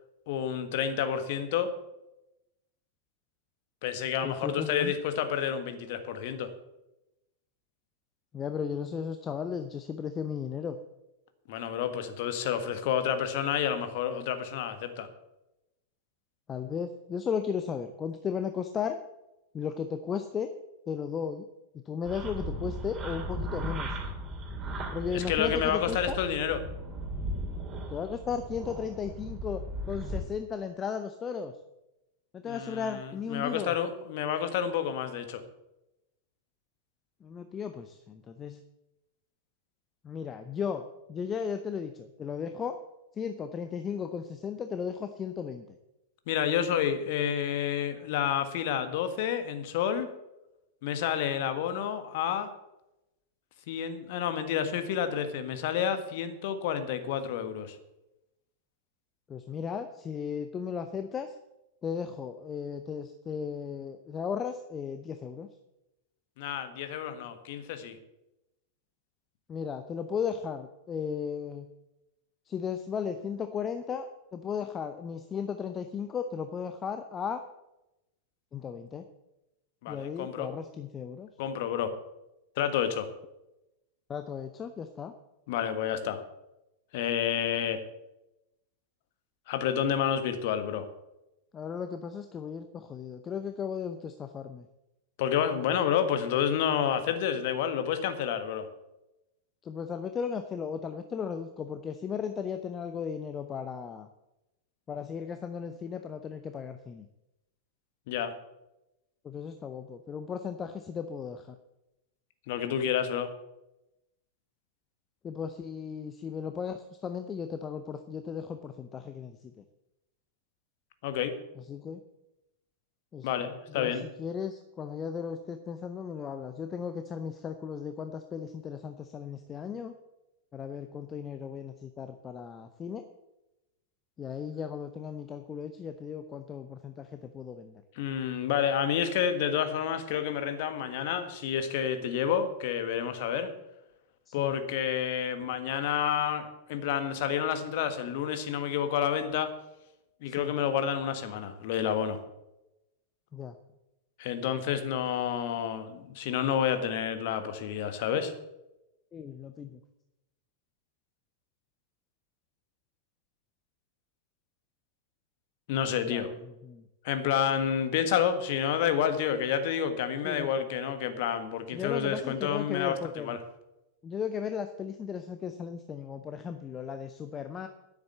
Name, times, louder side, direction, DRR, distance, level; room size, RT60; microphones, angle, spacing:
voice 1, 0.3-1.7 3.8-6.5 11.5-15.1 25.1-26.6 32.5-35.4 46.3-50.1 50.8-52.5 53.7-57.8 66.4-68.0 79.8-80.5 81.4-81.9 82.6-83.1 85.5-86.2 86.9-87.8 89.5-90.9 95.2-98.7 108.1-108.3 112.5-113.3 121.0-121.3 123.2-124.0 138.0-143.5 144.3-149.5 150.2-152.2 154.2-158.3 165.7-166.3 167.0-173.4, left 9 dB, 50° left, 9 dB, 1.5 m, -29 dB
voice 2, 4.2-4.9 8.3-10.8 16.5-19.0 19.5-20.5 20.9-21.4 21.7-23.9 24.9-26.2 27.9-29.6 29.9-31.5 32.3-33.7 37.2-38.6 40.0-42.8 43.2-45.7 59.3-61.3 61.8-65.5 69.5-71.7 72.5-77.4 78.5-79.0 79.9-81.3 84.1-85.1 91.5-94.7 99.6-104.1 104.9-107.1 109.2-111.5 115.2-119.6 121.7-122.0 123.1-123.4 123.7-130.0 130.5-133.0 134.2-137.8 144.3-144.5 150.4-150.5 153.3-153.5 159.1-159.8 166.1-166.3 166.6-166.8 170.2-170.7 171.7-173.3 174.0-177.7, left 7 dB, 25° left, 8 dB, 0.8 m, -35 dB
sound 1, 22.0-30.2, right 1 dB, 25° right, 2.9 m, -37 dB
10.0 x 7.9 x 8.1 m, 0.92 s
figure-of-eight pair, 90°, 0 cm